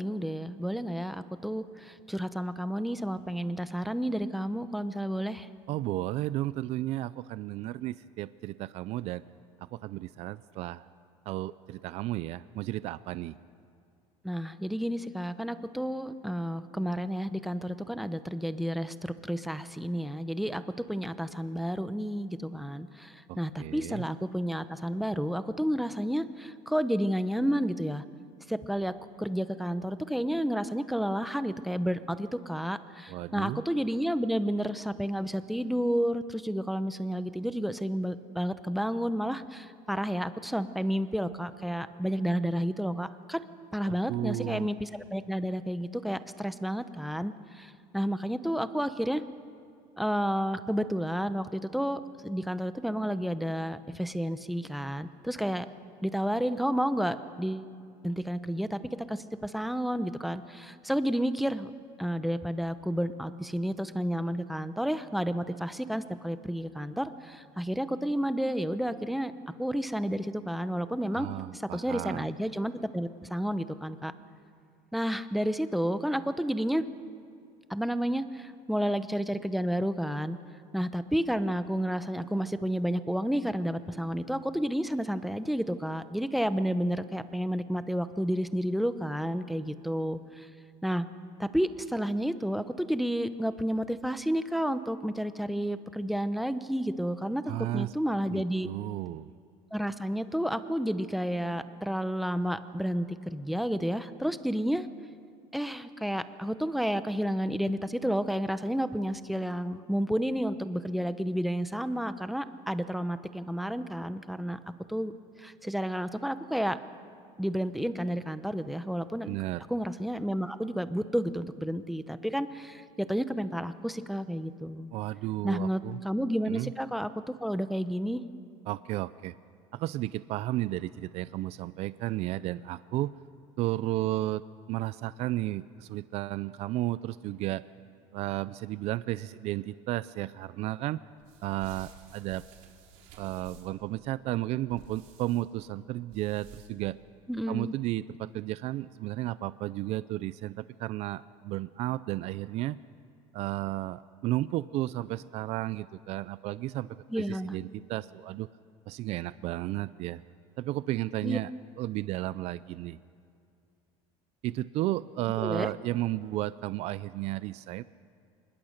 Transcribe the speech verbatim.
Bingung deh, boleh nggak ya aku tuh curhat sama kamu nih, sama pengen minta saran nih dari kamu kalau misalnya boleh? Oh boleh dong tentunya, aku akan denger nih setiap cerita kamu dan aku akan beri saran setelah tahu cerita kamu ya. Mau cerita apa nih? Nah, jadi gini sih Kak, kan aku tuh, eee, kemarin ya di kantor itu kan ada terjadi restrukturisasi ini ya, jadi aku tuh punya atasan baru nih gitu kan. Nah, tapi Oke. setelah aku punya atasan baru, aku tuh ngerasanya kok jadi nggak nyaman gitu ya. Setiap kali aku kerja ke kantor tuh kayaknya ngerasanya kelelahan gitu, kayak burnout gitu Kak. Nah, aku Waduh, tuh jadinya bener-bener sampai nggak bisa tidur, terus juga kalau misalnya lagi tidur juga sering ba banget kebangun, malah parah ya, aku tuh sampai mimpi loh Kak, kayak banyak darah-darah gitu loh Kak. Kan parah banget nggak sih kayak waduh. mimpi sampai banyak darah-darah kayak gitu, kayak stres banget kan. Nah makanya tuh aku akhirnya, eee, kebetulan waktu itu tuh di kantor itu memang lagi ada efisiensi kan, terus kayak ditawarin, "Kamu mau nggak dihentikan kerja tapi kita kasih pesangon?" Gitu kan. Terus aku jadi mikir, eee, daripada aku burnout di sini terus nggak nyaman ke kantor ya, nggak ada motivasi kan setiap kali pergi ke kantor, akhirnya aku terima deh. Ya udah akhirnya aku resign deh dari situ kan, walaupun memang Ah, statusnya resign paham. aja cuman tetap dapat pesangon gitu kan, Kak. Nah dari situ kan aku tuh jadinya apa namanya, mulai lagi cari-cari kerjaan baru kan. Nah, tapi karena aku ngerasanya aku masih punya banyak uang nih karena dapat pesangon itu, aku tuh jadinya santai-santai aja gitu, Kak. Jadi kayak bener-bener kayak pengen menikmati waktu diri sendiri dulu kan, kayak gitu. Nah, tapi setelahnya itu aku tuh jadi nggak punya motivasi nih, Kak, untuk mencari-cari pekerjaan lagi gitu, karena takutnya Ah, itu malah seperti jadi itu. ngerasanya tuh aku jadi kayak terlalu lama berhenti kerja gitu ya, terus jadinya Eh, kayak aku tuh kayak kehilangan identitas gitu loh, kayak ngerasanya nggak punya skill yang mumpuni nih untuk bekerja lagi di bidang yang sama, karena ada traumatik yang kemarin kan, karena aku tuh secara nggak langsung kan aku kayak diberhentiin kan dari kantor gitu ya, walaupun ak Bener. aku ngerasanya memang aku juga butuh gitu untuk berhenti, tapi kan jatuhnya ke mental aku sih Kak, kayak gitu. Waduh, Nah menurut aku kamu gimana mhm. sih Kak, kalau aku tuh kalau udah kayak gini? Oke oke. Aku sedikit paham nih dari cerita yang kamu sampaikan ya, dan aku turut merasakan nih kesulitan kamu, terus juga, eee, bisa dibilang krisis identitas ya, karena kan, eee, ada, eee, bukan pemecatan, mungkin pempu pemutusan kerja, terus juga kamu tuh Mhm, di tempat kerja kan sebenarnya nggak apa-apa juga tuh resign, tapi karena burnout dan akhirnya Eee, menumpuk tuh sampai sekarang gitu kan, apalagi sampai ke krisis iya identitas tuh, aduh pasti nggak enak banget ya. Tapi aku pengen iya, tanya lebih dalam lagi nih, itu tuh, boleh. eee, yang membuat kamu akhirnya resign,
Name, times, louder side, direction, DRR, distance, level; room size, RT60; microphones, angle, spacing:
voice 1, 0.0-5.5 14.2-20.6 20.9-28.0 28.5-43.4 43.7-49.2 50.0-55.6 56.0-57.7 58.0-58.8 59.1-61.7 62.0-69.3 69.6-71.3 71.7-74.1 74.9-76.9 77.7-80.4 80.7-90.5 90.8-91.1 91.4-97.4 97.7-98.7 99.7-104.9 105.5-114.6 114.9-115.1 115.4-116.8 117.4-119.3 119.7-124.9 125.4-127.1 127.4-128.2 147.3-147.7 157.1-157.6 161.2-161.4 165.4-165.7, equal, ahead, 11 dB, 0.9 m, -31 dB
voice 2, 5.7-9.2 9.7-10.9 11.3-13.4 23.3-24.1 33.1-33.6 43.9-44.7 71.1-72.3 97.5-97.9 98.3-99.3 119.2-119.6 124.9-126.0 126.5-126.7 128.7-129.4 129.7-133.1 133.6-134.4 134.7-137.6 138.1-141.0 141.4-142.4 143.2-147.0 147.5-152.8 153.3-156.9 157.2-158.5 158.9-160.2 160.6-161.5 161.8-163.0 164.4-167.8, right 15 dB, 60° right, 16 dB, 0.5 m, -33 dB
sound 1, 141.2-143.8 144.7-145.4 146.1-146.9, right 5 dB, 75° right, 3.4 m, -52 dB
24.5 x 21.0 x 6.6 m, 2.3 s
cardioid pair, 125°, 12 cm